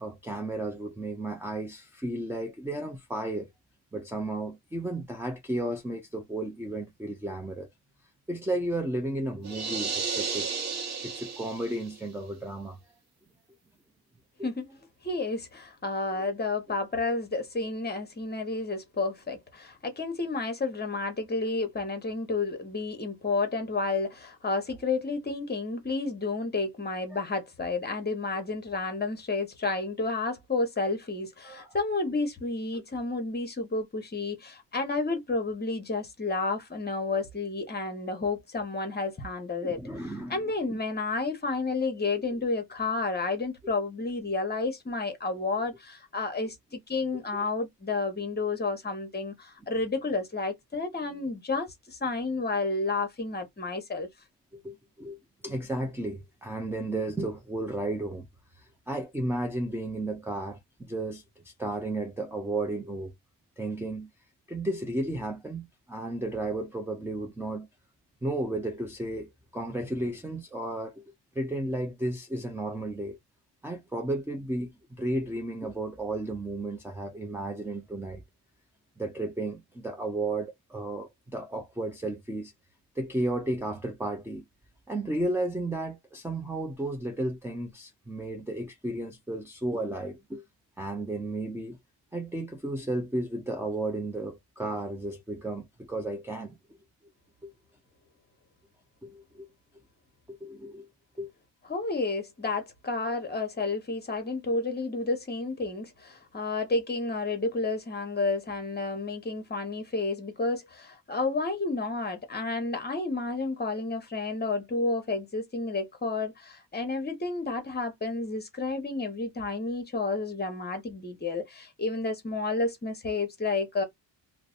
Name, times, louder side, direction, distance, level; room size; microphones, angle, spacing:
voice 1, 0.0-3.5 3.9-7.7 8.3-10.6 11.0-12.8 14.4-14.5 16.1-16.2 31.4-31.7 39.6-40.8 47.3-47.5 54.5-55.2 55.4-58.3 58.6-63.1 63.6-64.1 64.5-67.7 68.2-71.0 71.3-73.2 73.6-78.2 79.0-82.5 83.0-84.4 84.9-90.4 90.8-91.8 92.1-96.6 97.4-97.5 99.0-99.5 100.3-100.9 101.2-101.3, right 1 dB, 5° right, 0.5 m, -33 dB
sound 1, 9.4-12.0, right 5 dB, 40° right, 0.8 m, -33 dB
voice 2, 15.0-39.8 40.3-54.1 101.7-123.8, left 3 dB, 25° left, 1.1 m, -31 dB
2.5 x 2.2 x 2.4 m
cardioid pair, 95°, 42 cm